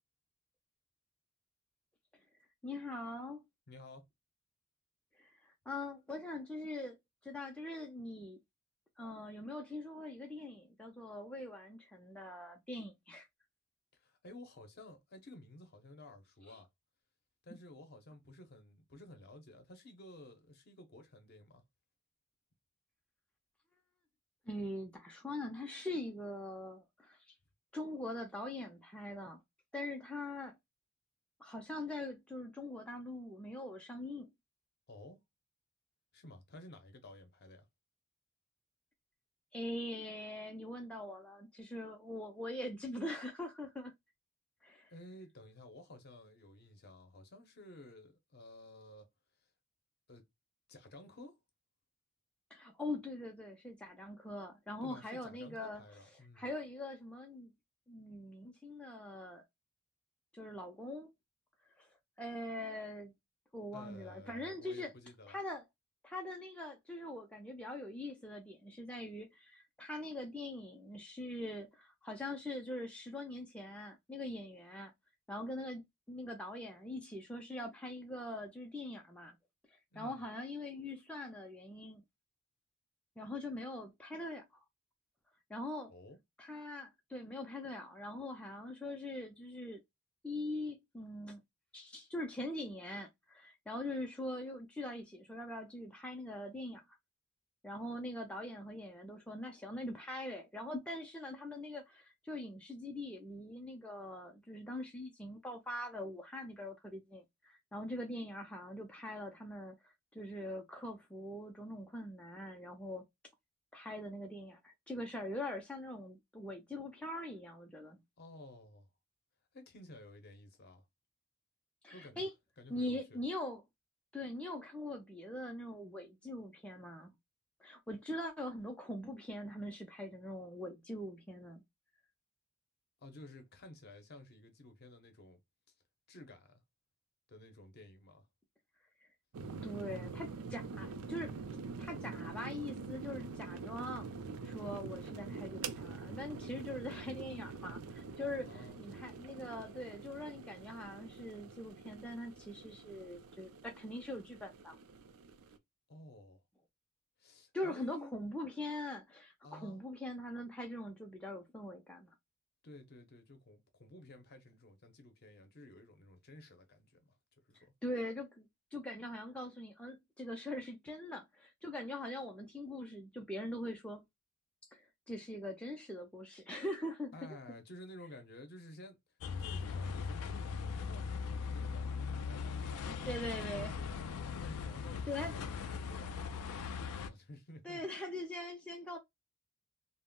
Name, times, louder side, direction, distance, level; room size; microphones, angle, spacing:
voice 1, 2.6-3.4 5.2-7.0 7.2-8.4 9.0-13.3 16.5-16.6 24.5-27.3 27.7-29.4 29.7-30.6 31.4-34.3 39.5-43.9 44.6-44.9 52.5-55.8 56.4-57.5 57.9-59.4 60.3-61.1 61.8-61.9 62.2-63.1 63.5-64.9 65.3-65.6 66.0-74.9 75.3-79.4 80.0-82.0 83.2-84.6 85.5-85.9 86.4-89.8 90.2-91.4 91.7-96.8 97.6-113.1 113.7-118.0 121.8-122.3 122.7-123.6 124.1-127.1 127.6-131.6 139.0-139.1 139.6-141.3 141.8-144.1 144.4-154.8 157.5-162.1 167.8-174.0 174.6-177.2 182.9-183.7 184.3-184.4 185.1-185.4 187.6-189.0, left 1 dB, 5° left, 0.3 m, -43 dB
voice 2, 3.7-4.1 13.9-16.7 17.4-21.6 34.9-35.2 36.1-37.7 44.9-49.1 50.1-50.3 50.7-51.4 54.8-56.5 63.7-65.4 79.9-80.2 85.9-86.2 118.2-118.9 119.5-120.8 121.9-122.3 122.6-123.2 133.0-135.4 136.1-136.6 137.3-138.3 148.5-148.8 155.9-156.4 157.2-158.1 159.4-159.8 162.6-167.2 167.4-167.7 177.1-179.0 179.4-181.8 182.3-183.1 183.4-183.9 184.4-187.8, left 1 dB, 45° left, 0.6 m, -54 dB
Electric Kettle, 139.3-155.6, right 4 dB, 80° right, 0.4 m, -45 dB
sound 1, 179.2-187.1, left 5 dB, 85° left, 0.3 m, -39 dB
2.2 x 2.0 x 3.6 m
head